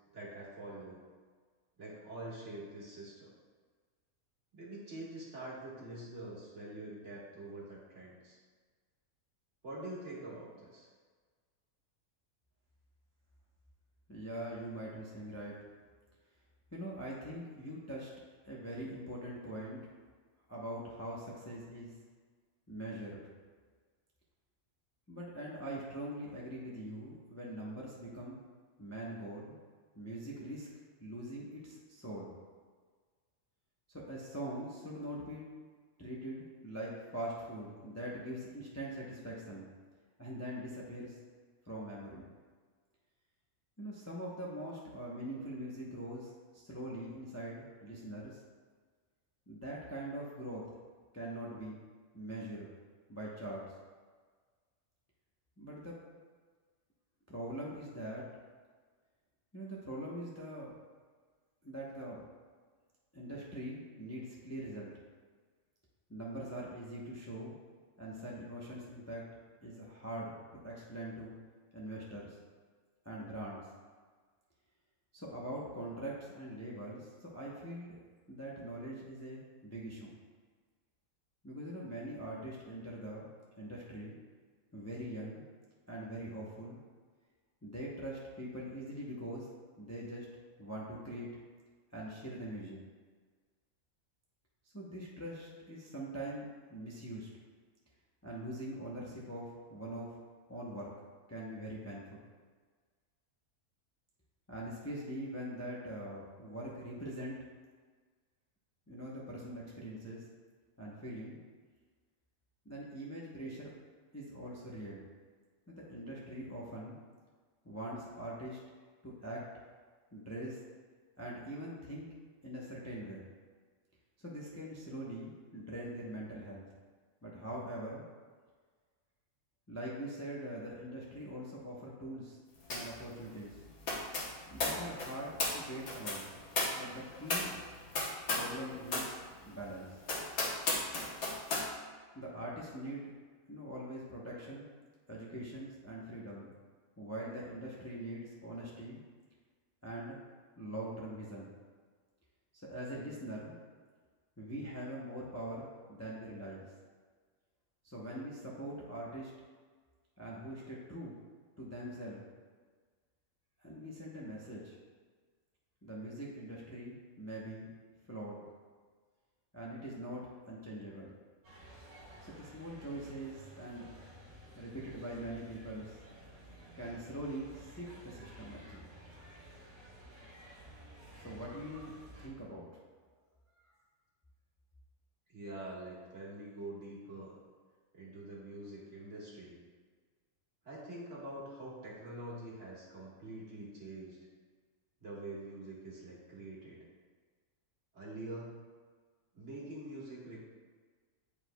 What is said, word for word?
that I follow, like all shape this system. Maybe change start with listeners valuing depth over the trends. What do you think about this? Yeah, you might be saying right. You know, I think you touched a very important point about how success is measured. But and I strongly agree with you when numbers become man goal, music risks losing its soul. So a song should not be treated like fast food that gives instant satisfaction and then disappears from memory. You know, some of the most uh, meaningful music grows slowly inside listeners. That kind of growth cannot be measured by charts. But the problem is that you know the problem is the that the industry needs clear result. Numbers are easy to show, and self emotions impact is hard to explain to investors and brands. So about contracts and labels, so I feel that knowledge is a big issue because you know many artists enter the industry very young and very hopeful. They trust people easily because they just want to create and share the music. So this trust is sometimes misused, and losing ownership of one of own work can be very painful, and especially when that uh, work represent you know the personal experiences and feeling. Then image pressure is also real. The industry often wants artists to act, dress, and even think in a certain way. So this can slowly drain their mental health. But however, like we said, uh, the industry also offer tools and opportunities that are hard to get from. But the key problem is balance. The artists need you know always protection, education and freedom, while the industry needs honesty and long-term vision. So as a listener, we have a more power than we realize. So when we support artists and who stay true to themselves and we send a message, the music industry may be flawed and it is not unchangeable. So the small choices and repeated by many people can slowly shift the system actually. So what do you think about? Yeah, like when we go deeper into the music industry, I think about how technology has completely changed the way music is like created. Earlier, making music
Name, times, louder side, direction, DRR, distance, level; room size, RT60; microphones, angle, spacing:
voice 1, 0.1-1.0 1.8-3.3 4.5-8.4 9.6-10.9 185.3-187.4 187.9-189.6 190.6-194.2 195.0-196.8 197.9-198.6 199.3-200.4, right 1 dB, 55° right, -6 dB, 1.9 m, -45 dB
voice 2, 14.1-15.6 16.7-18.1 18.4-19.9 20.5-21.9 22.7-23.2 25.1-28.4 28.8-29.6 29.9-30.7 31.0-32.3 33.9-35.4 36.0-39.7 40.2-41.2 41.7-42.3 43.8-48.4 49.5-50.7 51.1-51.8 52.1-52.7 53.1-53.7 55.6-55.9 57.3-58.3 59.5-60.7 61.6-62.2 63.1-64.9 66.1-67.5 68.0-69.2 69.6-71.3 71.7-72.4 73.0-73.7 75.1-78.0 78.3-80.1 81.4-83.3 83.6-84.2 84.7-85.4 85.9-86.8 87.6-89.5 89.8-90.3 90.6-91.3 91.9-92.8 94.7-96.4 96.7-97.3 98.2-100.2 100.5-100.9 101.3-102.2 104.5-107.4 108.9-110.2 110.8-111.4 112.6-113.7 114.1-115.0 115.7-117.0 117.6-118.6 119.0-119.5 120.1-120.6 121.2-122.1 122.4-123.2 124.2-126.7 127.2-128.0 129.7-132.4 132.7-133.6 134.5-136.4 136.7-137.5 138.3-139.1 139.4-140.0 142.1-143.1 143.5-144.7 145.1-146.5 147.0-149.0 149.8-150.2 150.6-151.5 152.7-153.5 154.4-156.7 157.8-159.3 160.2-161.1 161.6-162.3 163.6-164.8 165.8-167.7 168.1-168.5 169.5-171.1 172.2-173.9 174.5-176.0 176.8-178.9 181.2-182.7 183.5-183.6, right 1 dB, 15° left, -5 dB, 0.6 m, -43 dB
sound 1, 132.7-133.0 133.2-138.6 138.9-139.1 139.6-139.7 140.0-141.7, left 2 dB, 85° left, 1.6 m, -35 dB
sound 2, 171.4-182.3, right 1 dB, 85° right, 2.2 m, -54 dB
9.8 x 4.7 x 2.2 m, 1.5 s
omnidirectional pair, 1.5 m